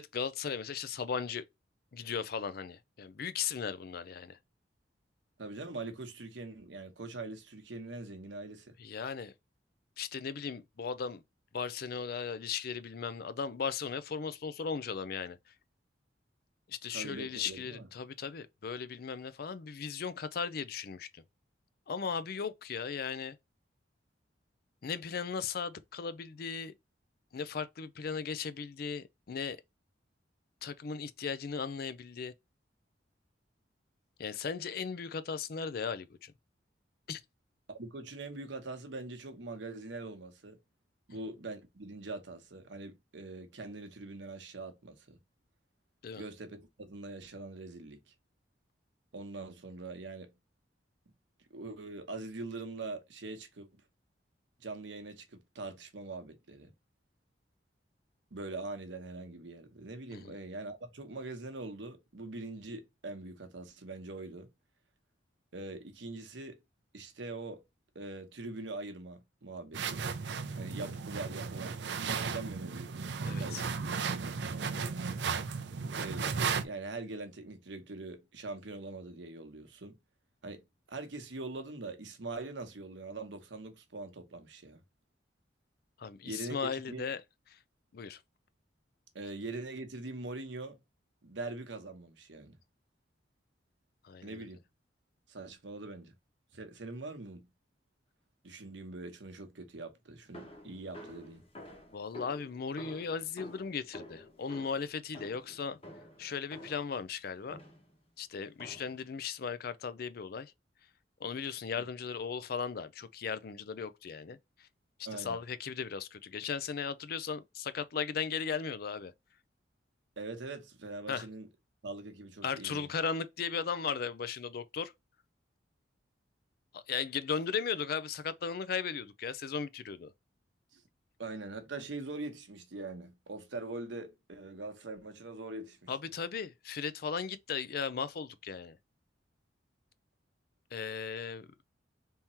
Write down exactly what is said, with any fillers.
Galatasaray mesela işte Sabancı gidiyor falan hani. Yani büyük isimler bunlar yani. Tabii canım, Ali Koç Türkiye'nin, yani Koç ailesi Türkiye'nin en zengin ailesi. Yani işte ne bileyim bu adam Barcelona ilişkileri bilmem ne. Adam Barcelona'ya forma sponsor olmuş adam yani. İşte Tabii şöyle getirileri değil ilişkileri mi? tabii tabii böyle bilmem ne falan bir vizyon katar diye düşünmüştüm. Ama abi yok ya yani ne planına sadık kalabildi, ne farklı bir plana geçebildi, ne takımın ihtiyacını anlayabildi. Yani sence en büyük hatası nerede ya Ali Koç'un? Ali Koç'un en büyük hatası bence çok magazinel olması. Bu ben birinci hatası. Hani e, kendini tribünden aşağı atması. Değil mi? Göztepe stadında yaşanan rezillik. Ondan sonra yani e, Aziz Yıldırım'la şeye çıkıp canlı yayına çıkıp tartışma muhabbetleri. Böyle aniden herhangi bir yerde. Ne Hı bileyim, hı. e, yani adam çok magazinel oldu. Bu birinci en büyük hatası bence oydu. E, ikincisi işte o e, tribünü ayırma muhabbeti. Yani yapılar yapılar. Neden yönetiyor? Evet. E, Yani her gelen teknik direktörü şampiyon olamadı diye yolluyorsun. Hani herkesi yolladın da İsmail'i nasıl yolluyorsun? Adam doksan dokuz puan toplamış ya. Abi Yerine İsmail'i getirdiğin de buyur. e, yerine getirdiğim Mourinho derbi kazanmamış yani. Aynen Ne öyle. bileyim. Saçmaladı bence. Se- senin var mı düşündüğün böyle şunu çok kötü yaptı, şunu iyi yaptı dediğin? Vallahi abi Mourinho'yu Aziz Yıldırım getirdi. Onun muhalefetiyle. Yoksa şöyle bir plan varmış galiba. İşte güçlendirilmiş İsmail Kartal diye bir olay. Onu biliyorsun yardımcıları oğlu falan da abi. Çok iyi yardımcıları yoktu yani. İşte Aynen. sağlık ekibi de biraz kötü. Geçen sene hatırlıyorsan sakatlığa giden geri gelmiyordu abi. Evet, evet, Heh, Fenerbahçe'nin sağlık ekibi çok Ertuğrul iyiydi. Karanlık diye bir adam vardı başında doktor. Yani ge- döndüremiyorduk abi. Sakatlığını kaybediyorduk ya. Sezon bitiriyordu. Aynen. Hatta şey zor yetişmişti yani. Osterwolde e, Galatasaray maçına zor Tabii yetişmişti. tabii. Fred falan gitti. Ya mahvolduk yani. Ee,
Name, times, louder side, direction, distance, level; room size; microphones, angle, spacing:
voice 1, 0.0-1.4 1.9-4.4 8.8-9.3 10.0-11.2 11.5-15.4 16.7-21.1 21.9-23.4 24.8-26.7 27.3-29.6 30.6-32.3 34.2-36.3 37.1-37.2 46.0-46.2 60.1-60.3 73.3-73.6 86.0-87.2 87.9-88.2 94.0-94.4 101.9-105.8 106.2-107.6 108.2-110.5 111.2-114.7 115.1-119.1 121.1-121.3 122.4-124.9 126.7-130.1 135.9-138.8 140.7-141.5, left 6 dB, 55° left, 0.4 m, -37 dB
voice 2, 5.4-8.8 16.9-17.9 37.7-40.6 41.1-45.2 46.2-48.1 49.1-50.3 51.5-53.8 54.6-56.7 58.3-64.5 65.5-66.6 66.9-67.6 67.9-70.1 70.6-74.2 74.6-74.9 75.9-80.0 80.4-84.8 86.2-86.6 86.9-87.0 89.1-90.8 91.2-92.6 94.2-94.6 95.3-96.1 96.5-97.5 98.4-101.4 111.8-111.9 115.1-115.4 120.2-121.5 121.8-122.9 130.7-130.8 131.2-135.9, right 2 dB, 80° right, 1.0 m, -43 dB
sound 1, 69.7-76.6, right 5 dB, 65° right, 0.5 m, -35 dB
sound 2, 100.3-107.0 107.5-108.0 108.6-109.1, equal, 30° left, 1.2 m, -50 dB
3.6 x 2.9 x 4.3 m
head